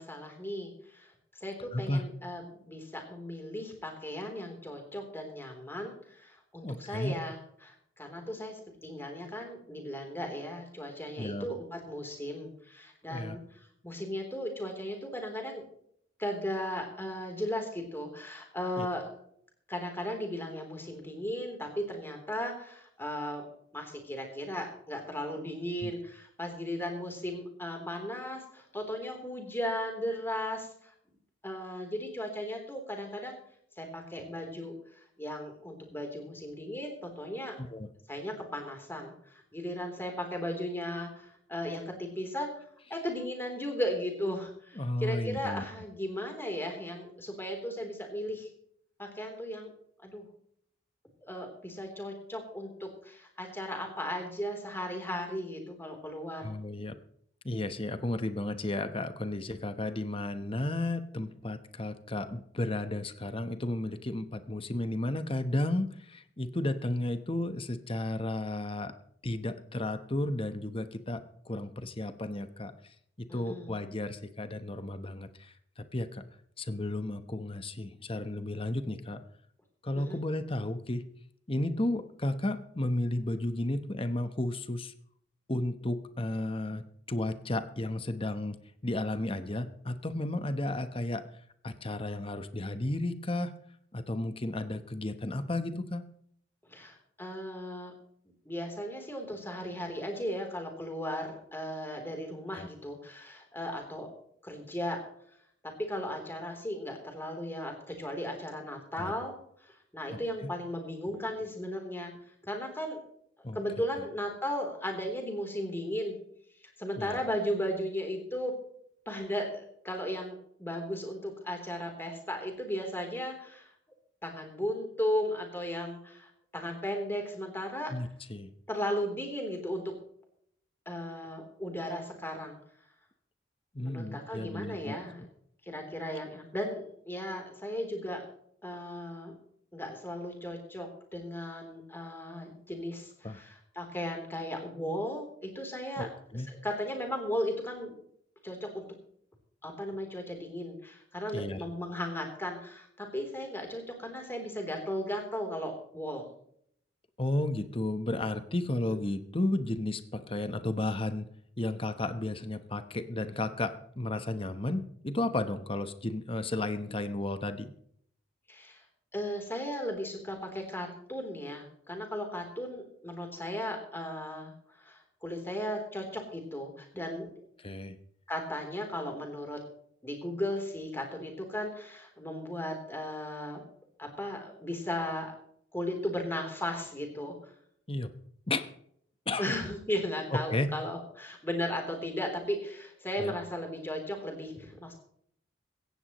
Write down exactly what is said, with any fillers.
Masalah nih, saya tuh Kenapa? pengen, eee, bisa memilih pakaian yang cocok dan nyaman untuk Oke. saya. Karena tuh saya sep tinggalnya kan di Belanda ya, cuacanya itu Iya. empat musim, dan Iya. musimnya tuh cuacanya tuh kadang-kadang kagak, eee, jelas gitu. Iya. Eee, kadang-kadang dibilangnya musim dingin, tapi ternyata, eee, masih kira-kira nggak terlalu dingin. Mmm. Pas giliran musim, eee, panas, tahu-tahunya hujan deras. Eee, jadi cuacanya tuh kadang-kadang saya pakai baju yang untuk baju musim dingin, tahu-tahunya Iya. sayanya kepanasan. Giliran saya pakai bajunya, eee, yang ketipisan, eh kedinginan juga gitu. Oh, iya Kira-kira, iya. ah, gimana ya yang supaya tuh saya bisa milih pakaian tuh yang aduh, eee, bisa cocok untuk acara apa aja sehari-hari gitu kalau keluar. Oh, iya. Iya sih, aku ngerti banget sih ya, Kak, kondisi Kakak di mana tempat Kakak berada sekarang itu memiliki empat musim yang di mana kadang itu datangnya itu secara tidak teratur dan juga kita kurang persiapan ya, Kak. Itu Heeh. wajar sih, Kak, dan normal banget. Tapi ya, Kak, sebelum aku ngasih saran lebih lanjut nih, Kak, kalau aku Mhm. boleh tahu ki, ini tuh Kakak memilih baju gini tuh emang khusus untuk, eee, cuaca yang sedang dialami aja atau memang ada a kayak acara yang harus dihadiri kah? Atau mungkin ada kegiatan apa gitu, Kak? Eee, biasanya sih untuk sehari-hari aja ya kalau keluar, eee, dari rumah Ya. gitu, eee, atau kerja. Tapi kalau acara sih nggak terlalu ya, kecuali acara Iya. Natal. Nah itu yang Oke. paling membingungkan sih sebenarnya. Karena kan Oke. kebetulan Natal adanya di musim dingin, sementara Iya. baju-bajunya itu pada kalau yang bagus untuk acara pesta itu biasanya tangan buntung atau yang tangan pendek, sementara Iya sih. terlalu dingin gitu untuk, eee, udara sekarang. Menurut Mmm, Kakak iya gimana bener ya, juga sih. kira-kira yang enak? Dan ya saya juga, eee, nggak selalu cocok dengan, eee, jenis Apa? pakaian kayak wol, itu saya se Oke. katanya memang wol itu kan cocok untuk, apa namanya, cuaca dingin karena le Iya. mem menghangatkan. Tapi saya nggak cocok karena saya bisa gatal-gatal kalau wol. Oh gitu, berarti kalau gitu jenis pakaian atau bahan yang Kakak biasanya pakai dan Kakak merasa nyaman, itu apa dong kalau sejin eee, selain kain wol tadi? Eee, saya lebih suka pakai katun ya, karena kalau katun menurut saya, eee, kulit saya cocok gitu dan Oke. katanya kalau menurut di Google sih, katun itu kan membuat, eee, apa, bisa kulit tuh bernafas gitu. Iya. Ya nggak tahu Oke. kalau benar atau tidak, tapi saya Iya. merasa lebih cocok, lebih mas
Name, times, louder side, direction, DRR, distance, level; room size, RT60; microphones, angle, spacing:
voice 1, 0.0-15.6 16.2-19.1 19.7-30.9 31.4-33.4 33.8-37.6 38.1-42.6 42.9-48.5 49.0-49.7 50.0-50.2 51.3-56.5 73.3-73.7 79.9-80.2 96.7-97.9 98.5-104.1 104.4-105.0 105.6-109.3 109.6-112.1 112.4-113.0 113.5-116.2 116.8-118.5 119.1-123.7 124.2-127.9 128.7-129.9 130.9-132.6 133.8-135.2 135.6-138.2 138.6-139.3 139.7-147.9 148.4-148.8 149.6-156.3 158.9-159.0 168.5-168.8 169.1-177.3 178.3-179.6 180.0-183.6 184.0-185.3 185.7-187.5 189.4-194.9, equal, 10° left, 3 dB, 3.5 m, -36 dB
voice 2, 1.7-2.0 6.6-7.2 11.2-11.5 13.1-13.4 18.8-18.9 25.8-25.9 37.6-37.9 44.8-45.6 56.4-57.0 57.4-68.9 69.2-72.7 73.3-76.2 76.6-79.2 79.8-81.0 81.5-84.9 85.5-88.6 88.8-91.2 91.6-93.5 93.9-96.0 102.5-102.7 109.0-109.1 110.4-110.5 113.4-113.6 117.0-117.2 127.9-128.5 133.7-135.0 143.2-143.4 146.0-146.5 151.3-151.6 157.2-161.3 161.6-167.7 177.6-178.0 187.9-188.1 188.5-188.7 189.3-189.5 190.5-190.7 193.2-193.3, left 1 dB, 30° left, 10 dB, 1.1 m, -33 dB
17.0 x 15.5 x 3.1 m, 0.66 s
head